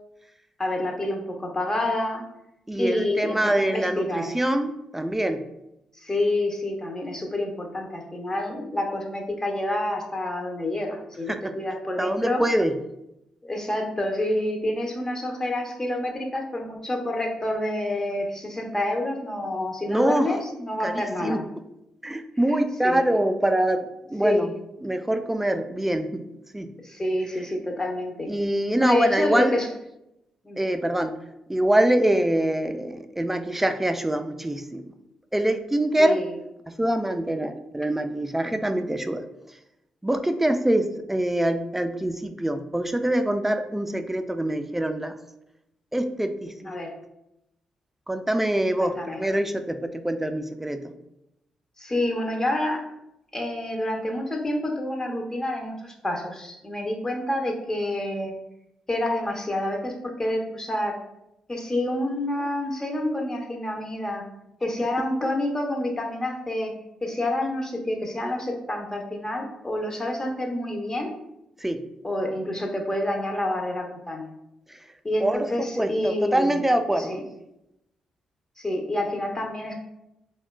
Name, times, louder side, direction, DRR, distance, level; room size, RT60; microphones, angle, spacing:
voice 1, 0.6-2.2 2.8-4.3 6.0-12.4 13.4-21.4 22.5-23.0 24.2-24.5 26.8-28.3 28.8-29.7 30.4-30.6 32.1-32.2 36.0-36.3 46.6-46.9 48.8-49.2 51.8-52.8 53.3-58.3 58.9-61.0 61.5-64.2 64.6-66.7 67.0-71.1 72.0-74.3 75.0-76.6 77.1-77.2 78.6-79.8, left 1 dB, 25° left, 2 dB, 0.8 m, -28 dB
voice 2, 2.7-5.4 11.3-11.5 12.0-12.8 19.9-20.3 20.8-21.4 22.0-24.5 24.8-26.2 26.5-26.7 28.3-29.6 30.6-31.2 31.5-34.9 35.3-36.2 36.7-39.2 40.0-45.2 45.9-46.7 48.1-50.8 71.6-71.8 74.7-74.8 75.2-77.2, right 1 dB, 10° right, 8 dB, 0.3 m, -24 dB
3.6 x 2.2 x 2.2 m, 0.86 s
hypercardioid pair, 45°, 2 cm